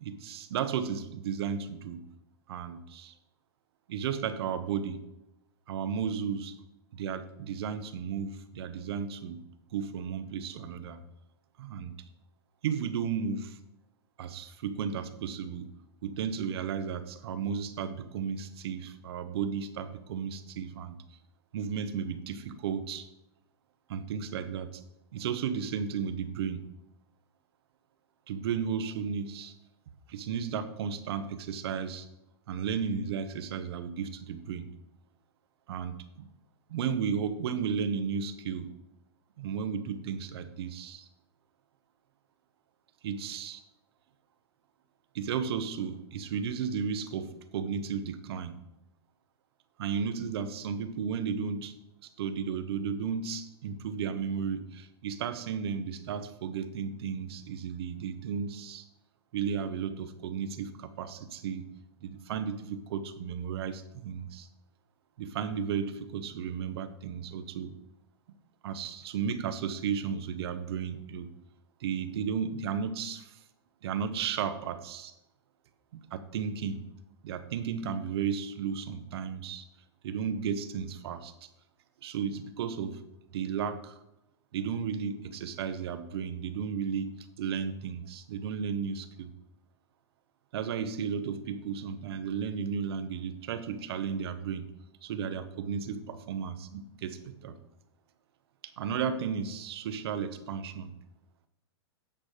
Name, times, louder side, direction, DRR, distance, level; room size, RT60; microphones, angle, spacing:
voice 1, 0.0-2.0 2.5-3.1 3.9-5.0 5.7-6.6 6.9-9.4 9.7-11.0 11.6-12.0 12.6-13.6 14.2-15.7 16.0-21.0 21.5-23.1 23.9-24.8 25.1-26.6 28.3-29.5 30.1-32.1 32.5-34.7 35.7-36.3 36.7-38.7 39.4-41.1 43.0-43.6 45.1-48.6 49.8-51.7 52.2-58.8 59.3-61.6 62.0-64.5 65.2-67.7 68.6-71.3 71.8-73.3 73.8-75.1 75.9-76.8 77.2-79.6 80.0-81.5 82.0-83.0 83.3-84.0 84.5-89.3 90.5-94.7 95.0-97.6 98.6-100.9, right 7 dB, 65° right, 11 dB, 0.9 m, -34 dB
8.8 x 5.9 x 5.0 m, 0.86 s
hypercardioid pair, 155°, 14 cm